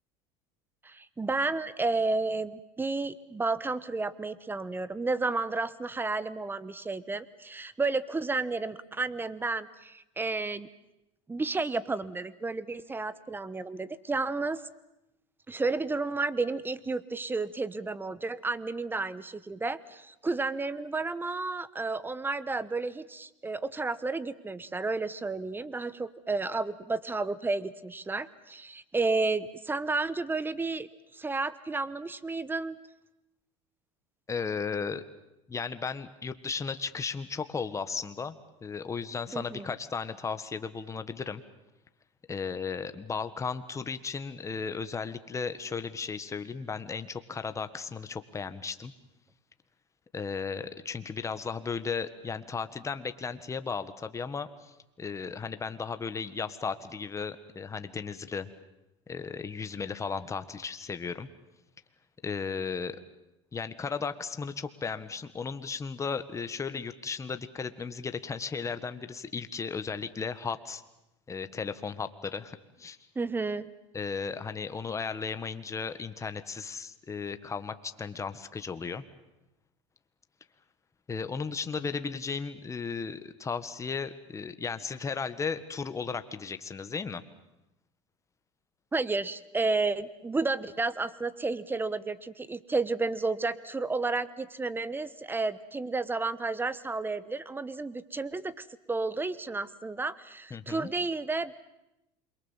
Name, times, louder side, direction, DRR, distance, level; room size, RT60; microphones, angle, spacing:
voice 1, 0.8-10.7 11.3-14.6 15.5-32.8 39.3-39.7 73.1-73.7 88.9-101.5, right 3 dB, 15° right, 17 dB, 1.1 m, -32 dB
voice 2, 34.3-35.0 35.5-41.4 42.3-48.9 50.1-58.5 59.1-61.3 62.2-63.0 63.5-70.8 71.3-73.0 73.9-79.0 81.1-87.2 100.5-100.9, left 5 dB, 20° left, 11 dB, 1.5 m, -35 dB
28.5 x 23.0 x 7.4 m, 0.91 s
supercardioid pair, 105°, 15 cm